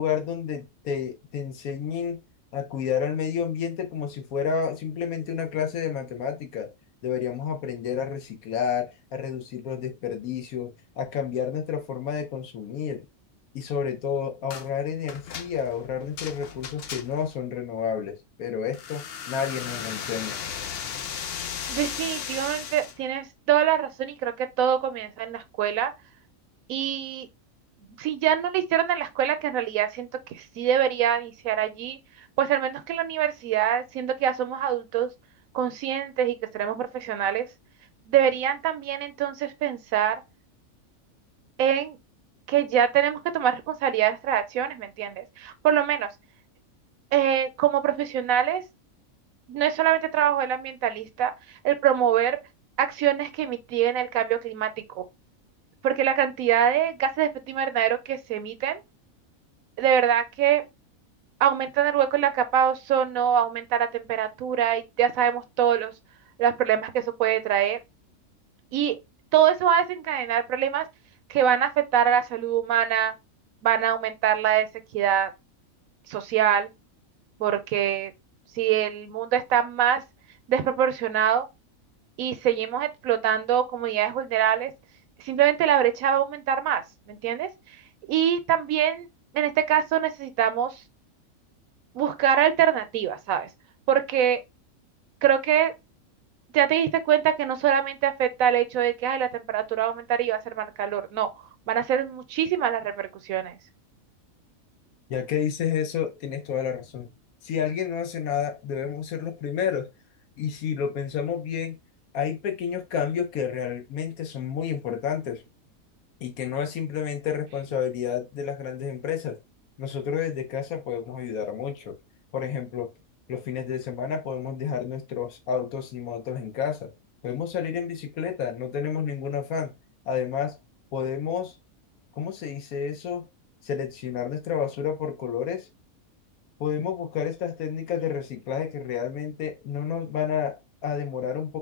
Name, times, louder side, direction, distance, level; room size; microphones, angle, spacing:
voice 1, 0.0-2.2 2.5-6.7 7.0-13.1 13.5-20.4 105.1-107.1 107.4-109.9 110.4-111.8 112.1-115.4 116.2-119.4 119.8-122.0 122.3-122.9 123.3-126.9 127.2-129.7 130.1-130.6 130.9-131.6 132.2-133.2 133.6-135.7 136.6-141.6, left 8 dB, 90° left, 1.1 m, -30 dB
sound 1, 14.5-14.7 15.1-17.3 18.7-23.0, left 8 dB, 65° left, 0.6 m, -36 dB
voice 2, 21.7-25.9 26.7-27.3 28.0-32.0 32.4-35.1 35.5-37.5 38.1-40.2 41.6-42.0 42.5-46.1 47.1-48.6 49.5-51.3 51.6-52.4 52.8-55.0 55.8-58.8 59.8-60.6 61.4-65.9 66.4-67.8 68.7-69.0 69.3-70.9 71.3-73.1 73.6-74.7 74.9-75.3 76.1-76.7 77.4-78.1 78.6-80.0 80.5-81.5 82.2-84.7 85.2-87.5 88.1-89.1 89.3-90.7 91.9-93.5 93.9-94.4 95.2-95.7 96.5-101.3 101.7-103.6, right 9 dB, 80° right, 1.0 m, -24 dB
4.3 x 2.1 x 3.5 m
omnidirectional pair, 1.5 m